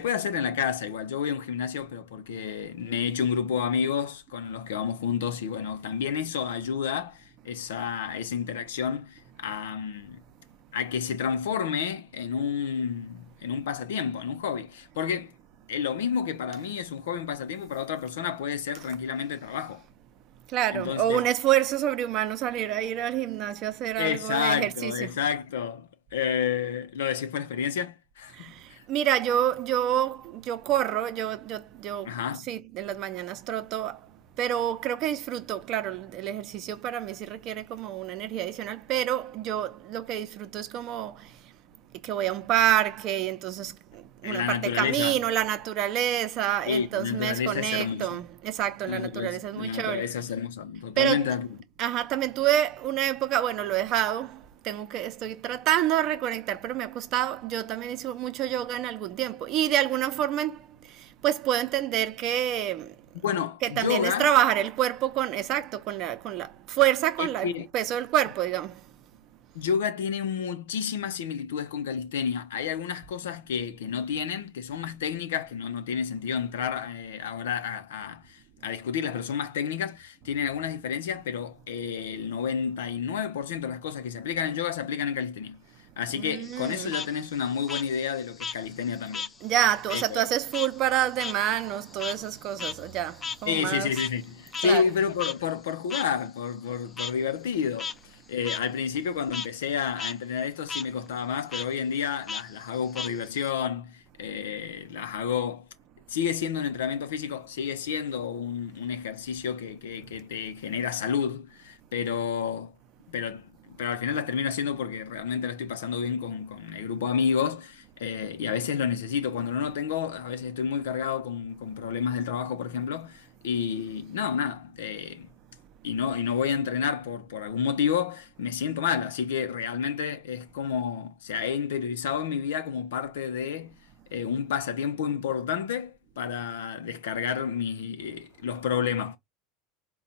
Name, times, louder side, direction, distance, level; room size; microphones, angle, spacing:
voice 1, 0.0-10.2 10.7-15.3 15.7-19.8 20.7-21.2 24.0-28.8 32.0-32.5 44.2-45.2 46.7-48.1 48.9-51.5 63.2-64.3 67.2-67.7 69.5-85.6 86.0-89.3 89.9-90.2 93.5-97.9 98.3-105.7 106.1-112.7 113.1-125.3 125.8-133.8 134.1-139.2, left 7 dB, 85° left, 0.6 m, -30 dB
voice 2, 20.5-25.2 28.4-28.6 28.9-34.0 34.4-41.3 42.0-50.1 51.0-51.3 51.8-60.6 61.0-62.9 63.6-67.5 67.7-68.8 86.1-86.9 89.4-93.9 94.6-94.8, right 11 dB, 50° right, 0.7 m, -28 dB
Frog, 86.4-89.4 89.7-94.3 94.5-94.7 95.2-95.3 95.9-96.0 97.0-97.1 97.6-97.9 98.4-98.6 99.0-99.5 99.9-100.1 100.4-100.9 101.5-101.7 102.3-103.5, left 5 dB, 25° left, 0.5 m, -35 dB
3.8 x 2.3 x 4.1 m
hypercardioid pair, 100°, 0 cm